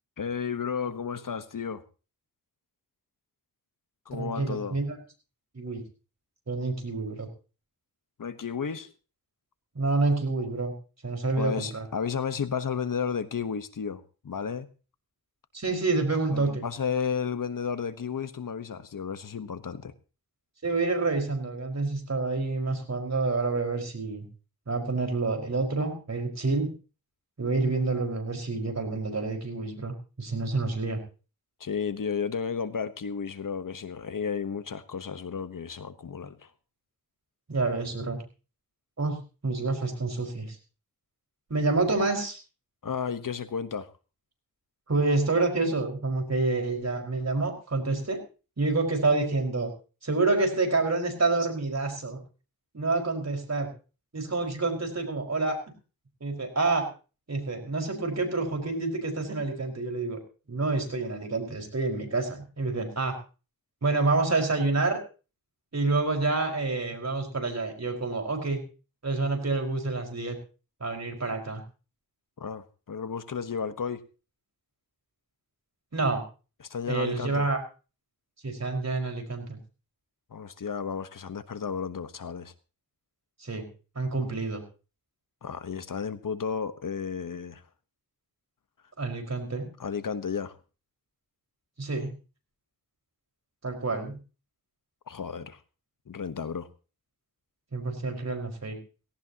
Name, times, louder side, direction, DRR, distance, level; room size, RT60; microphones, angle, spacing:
voice 1, 0.2-1.8 4.1-4.8 8.2-8.9 11.4-14.7 16.3-19.9 31.6-36.4 42.8-43.9 72.4-74.0 76.6-77.5 80.3-82.5 85.4-87.6 89.8-90.6 95.1-95.6 96.1-96.7, left 6 dB, 65° left, 12 dB, 1.2 m, -33 dB
voice 2, 4.1-5.0 5.5-5.8 6.5-7.3 9.7-10.7 11.0-11.8 15.5-16.6 20.6-24.3 24.7-26.7 27.4-31.0 37.5-38.2 39.0-39.2 39.4-40.6 41.5-42.4 44.9-48.2 48.6-49.7 50.0-52.2 52.7-53.7 54.1-55.5 56.2-56.9 57.3-60.2 60.5-63.2 63.8-65.0 65.7-68.6 69.0-70.4 70.8-71.6 75.9-76.2 76.9-77.6 78.4-79.6 83.4-83.7 83.9-84.6 89.0-89.7 91.8-92.1 93.6-94.2 97.7-98.8, right 3 dB, 45° right, 3 dB, 5.1 m, -28 dB
18.0 x 17.5 x 2.9 m, 0.35 s
cardioid pair, 55°, 35 cm